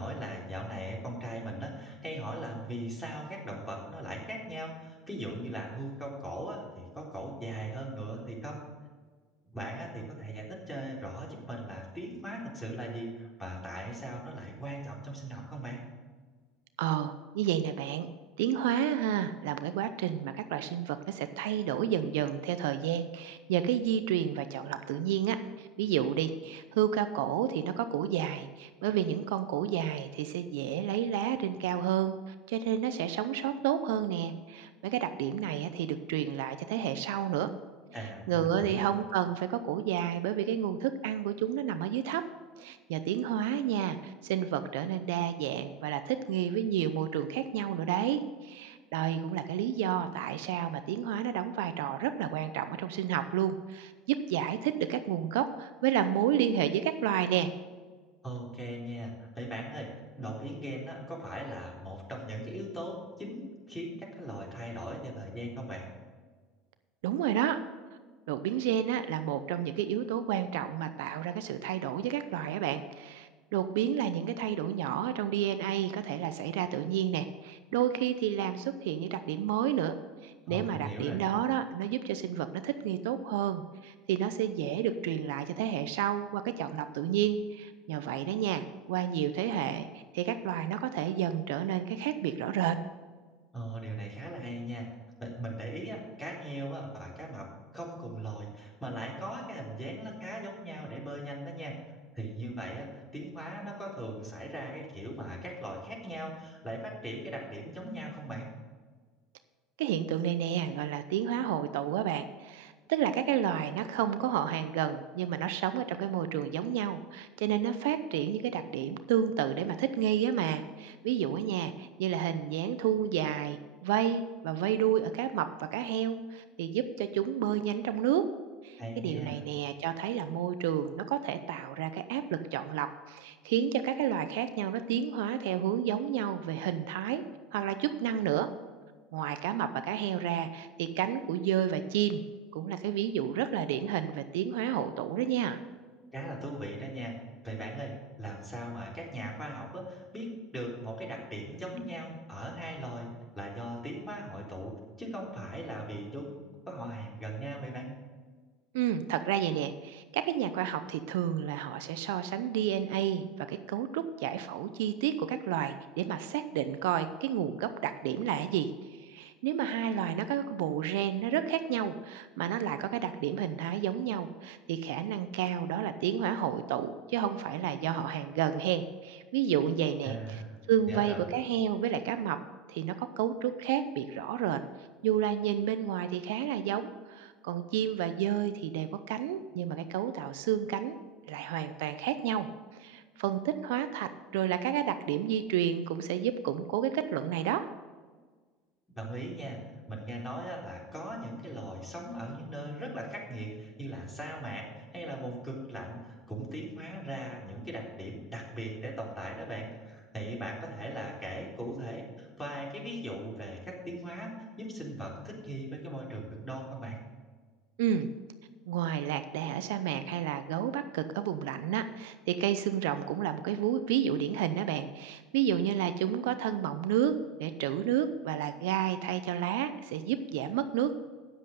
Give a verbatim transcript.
Hỏi là dạo này con trai mình á, hay hỏi là vì sao các động vật nó lại khác nhau. Ví dụ như là hươu cao cổ á, thì có cổ dài hơn ngựa thì không. Bạn á, thì có thể giải thích cho rõ giúp mình là tiến hóa thật sự là gì và tại sao nó lại quan trọng trong sinh học không bạn? Ờ, như vậy nè bạn, tiến hóa ha là một cái quá trình mà các loài sinh vật nó sẽ thay đổi dần dần theo thời gian nhờ cái di truyền và chọn lọc tự nhiên á. Ví dụ đi, hươu cao cổ thì nó có cổ dài, bởi vì những con cổ dài thì sẽ dễ lấy lá trên cao hơn, cho nên nó sẽ sống sót tốt hơn nè. Mấy cái đặc điểm này á, thì được truyền lại cho thế hệ sau nữa. À, ra là Ngựa thì vậy. không cần phải có cổ dài, bởi vì cái nguồn thức ăn của chúng nó nằm ở dưới thấp. Nhờ tiến hóa nha, sinh vật trở nên đa dạng và là thích nghi với nhiều môi trường khác nhau nữa đấy. Đây cũng là cái lý do tại sao mà tiến hóa nó đóng vai trò rất là quan trọng ở trong sinh học luôn, giúp giải thích được các nguồn gốc với là mối liên hệ giữa các loài nè. Ok nha. Vậy bạn ơi, đột biến gen á, có phải là một trong những cái yếu tố chính khiến các cái loài thay đổi theo thời gian không bạn? Đúng rồi đó. Đột biến gen á, là một trong những cái yếu tố quan trọng mà tạo ra cái sự thay đổi với các loài á bạn. Đột biến là những cái thay đổi nhỏ ở trong đê en a, có thể là xảy ra tự nhiên nè. Đôi khi thì làm xuất hiện những đặc điểm mới nữa. Nếu Ồ, mà mình đặc hiểu điểm rồi. đó đó nó giúp cho sinh vật nó thích nghi tốt hơn, thì nó sẽ dễ được truyền lại cho thế hệ sau qua cái chọn lọc tự nhiên. Nhờ vậy đó nha, qua nhiều thế hệ thì các loài nó có thể dần trở nên cái khác biệt rõ rệt. Ờ, điều này khá là hay nha. Mình mình để ý á, cá heo á, và cá mập không cùng loài mà lại có cái hình dáng nó khá giống nhau để bơi nhanh đó nha. Thì như vậy á, tiến hóa nó có thường xảy ra cái kiểu mà các loài khác nhau lại phát triển cái đặc điểm giống nhau không bạn? Cái hiện tượng này nè gọi là tiến hóa hội tụ á bạn. Tức là các cái loài nó không có họ hàng gần, nhưng mà nó sống ở trong cái môi trường giống nhau, cho nên nó phát triển những cái đặc điểm tương tự để mà thích nghi á mà. Ví dụ ở nhà, như là hình dáng thuôn dài, vây và vây đuôi ở cá mập và cá heo thì giúp cho chúng bơi nhanh trong nước. Hay Cái điều này nha. nè cho thấy là môi trường nó có thể tạo ra cái áp lực chọn lọc, khiến cho các cái loài khác nhau nó tiến hóa theo hướng giống nhau về hình thái hoặc là chức năng nữa. Ngoài cá mập và cá heo ra thì cánh của dơi và chim cũng là cái ví dụ rất là điển hình về tiến hóa hội tụ đó nha. Khá là thú vị đó nha. Vậy bạn ơi, làm sao mà các nhà khoa học á, biết được một cái đặc điểm giống nhau ở hai loài là do tiến hóa hội tụ chứ không phải là vì chúng có họ hàng gần nhau vậy bạn? Ừ, thật ra vậy nè, các cái nhà khoa học thì thường là họ sẽ so sánh đê en a và cái cấu trúc giải phẫu chi tiết của các loài để mà xác định coi cái nguồn gốc đặc điểm là cái gì. Nếu mà hai loài nó có cái bộ gen nó rất khác nhau mà nó lại có cái đặc điểm hình thái giống nhau, thì khả năng cao đó là tiến hóa hội tụ chứ không phải là do họ hàng gần hen. Ví dụ như vậy nè, À, mình xương nhớ vây của rồi. cá heo với lại cá mập thì nó có cấu trúc khác biệt rõ rệt, dù là nhìn bên ngoài thì khá là giống. Còn chim và dơi thì đều có cánh, nhưng mà cái cấu tạo xương cánh lại hoàn toàn khác nhau. Phân tích hóa thạch rồi là các cái đặc điểm di truyền cũng sẽ giúp củng cố cái kết luận này đó. Đồng ý nha. Mình nghe nói á, là có những cái loài sống ở những nơi rất là khắc nghiệt như là sa mạc hay là vùng cực lạnh cũng tiến hóa ra những cái đặc điểm đặc biệt để tồn tại đó bạn. Thì bạn có thể là kể cụ thể vài cái ví dụ về cách tiến hóa giúp sinh vật thích nghi với cái môi trường cực đoan không bạn? Ừ. Ngoài lạc đà ở sa mạc hay là gấu Bắc Cực ở vùng lạnh á, thì cây xương rồng cũng là một cái vú ví dụ điển hình đó bạn. Ví dụ như là chúng có thân mọng nước để trữ nước và là gai thay cho lá sẽ giúp giảm mất nước.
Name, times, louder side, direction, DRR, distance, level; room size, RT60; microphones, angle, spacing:
voice 1, 0.0-8.6 9.4-15.8 37.9-38.8 58.2-65.9 80.5-81.2 93.5-94.9 95.2-101.8 102.1-108.5 128.8-129.4 146.1-147.1 147.4-153.1 153.3-156.3 156.7-157.9 180.0-180.5 180.9-181.2 199.0-199.6 199.9-217.0, right 1 dB, 10° left, -2 dB, 3.8 m, -39 dB
voice 2, 16.8-18.1 18.4-37.5 38.3-42.2 42.6-57.5 67.0-67.6 68.3-79.9 80.2-92.8 109.8-128.2 128.6-137.2 137.5-138.5 139.1-142.2 142.5-145.6 158.7-168.7 169.0-180.2 180.7-182.4 182.7-184.6 185.0-191.0 191.3-192.5 192.8-197.7 217.8-218.1 218.7-230.9, right 10 dB, 80° right, 11 dB, 0.6 m, -31 dB
9.9 x 7.6 x 6.5 m, 1.4 s
supercardioid pair, 90°, 0 cm